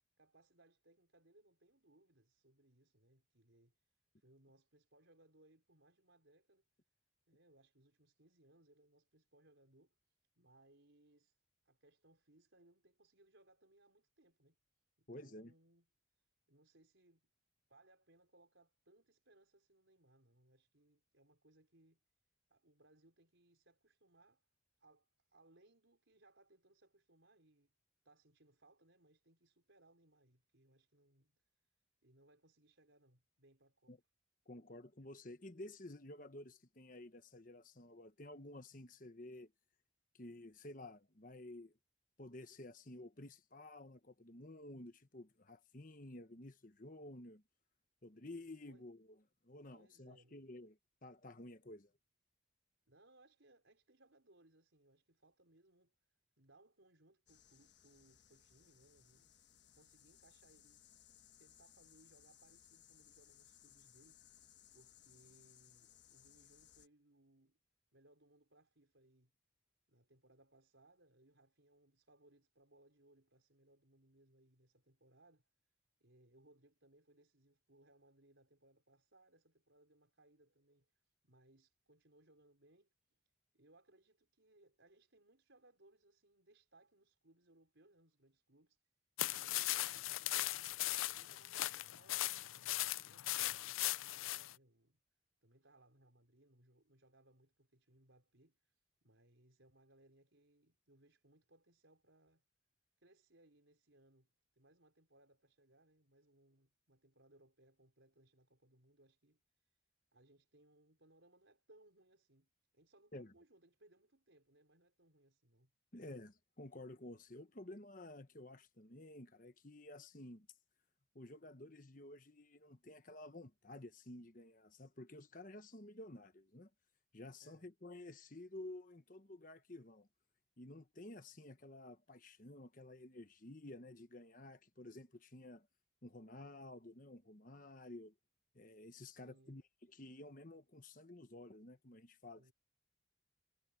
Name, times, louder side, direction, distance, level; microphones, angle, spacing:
voice 1, 0.2-3.8 4.2-6.6 7.3-11.4 11.6-14.6 15.0-15.9 16.1-17.2 17.7-22.0 22.5-24.5 24.8-27.7 28.0-31.4 32.0-33.9 48.7-48.8 49.7-50.4 52.9-55.9 56.4-59.3 59.7-61.0 61.4-67.6 67.9-69.3 69.9-75.5 76.0-83.2 83.5-88.8 89.3-90.7 90.9-95.0 95.4-102.4 103.0-109.8 110.1-112.5 112.7-115.7 127.4-127.7 139.0-139.6 142.4-142.5, right 1 dB, 75° right, 4.3 m, -69 dB
voice 2, 15.1-15.5 33.9-34.0 34.5-39.5 40.1-41.7 42.2-47.4 48.0-49.2 49.4-51.9 113.1-113.3 115.9-120.5 121.1-126.7 127.1-130.1 130.6-135.7 136.0-138.1 138.5-142.4, left 1 dB, 40° left, 1.2 m, -52 dB
sound 1, 57.3-66.9, left 10 dB, 60° left, 1.4 m, -65 dB
sound 2, 89.2-94.5, left 16 dB, 90° left, 0.4 m, -38 dB
head